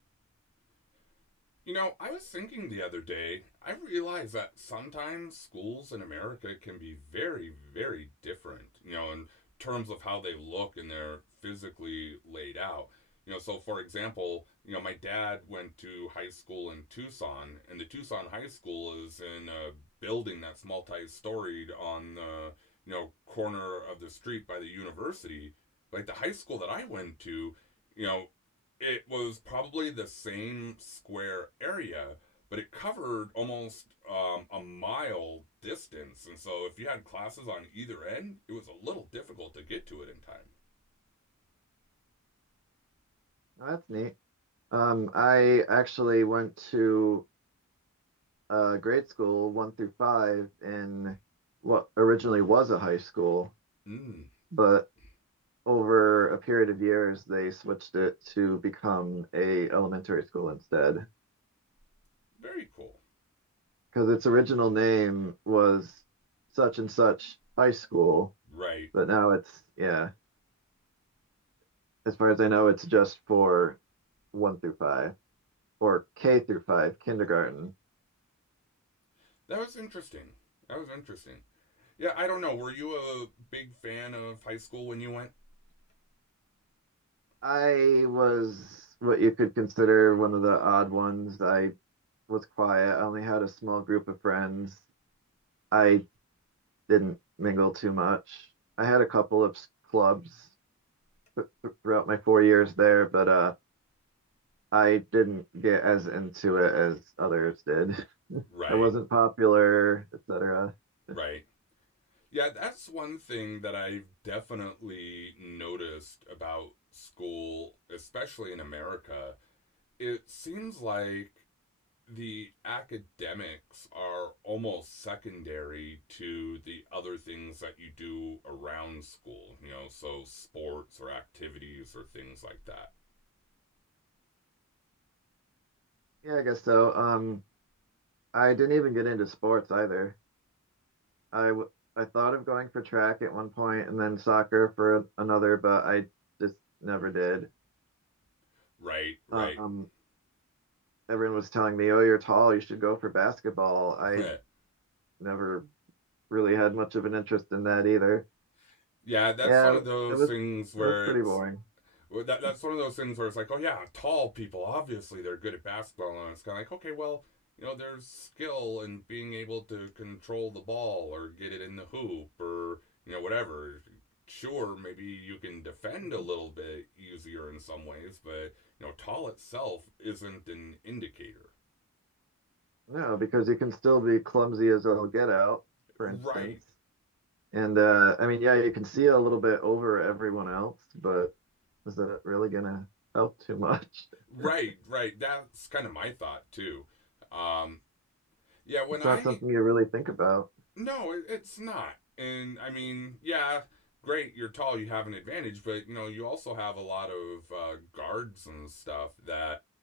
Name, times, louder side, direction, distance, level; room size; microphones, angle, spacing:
voice 1, 1.7-12.9 13.3-22.5 22.9-25.5 25.9-27.5 28.0-28.3 28.8-32.1 32.5-40.4 53.9-54.3 62.4-62.9 68.5-68.9 79.5-80.3 80.7-81.4 82.0-85.3 108.5-108.9 111.1-111.4 112.3-119.3 120.0-121.3 122.1-132.9 148.8-149.6 154.2-154.4 159.0-161.2 162.1-167.2 167.6-172.8 173.1-174.0 174.3-178.5 178.8-181.3 186.0-186.6 194.3-196.8 197.3-197.8 198.7-199.4 200.8-203.7 204.0-209.5, left 2 dB, 30° left, 0.7 m, -37 dB
voice 2, 43.6-44.1 44.7-47.2 48.5-51.1 51.6-53.5 54.5-54.8 55.7-61.1 63.9-65.9 66.6-68.3 68.9-69.4 69.8-70.1 72.2-73.7 74.3-75.1 75.8-77.7 87.4-91.7 92.3-94.7 95.7-96.0 96.9-98.4 98.8-99.7 99.9-100.2 101.8-103.5 104.7-108.0 108.3-108.4 108.7-110.7 136.2-137.4 138.3-140.1 141.3-141.6 142.0-146.0 146.4-146.5 146.8-147.5 149.3-149.8 151.1-154.3 155.2-155.7 156.3-158.2 159.4-159.8 160.1-160.3 160.8-161.6 182.9-185.6 186.0-186.5 187.5-190.7 191.0-191.3 191.9-192.8 193.1-194.0 194.4-194.5 199.0-200.4, right 5 dB, 60° right, 0.6 m, -25 dB
2.2 x 2.0 x 2.9 m
head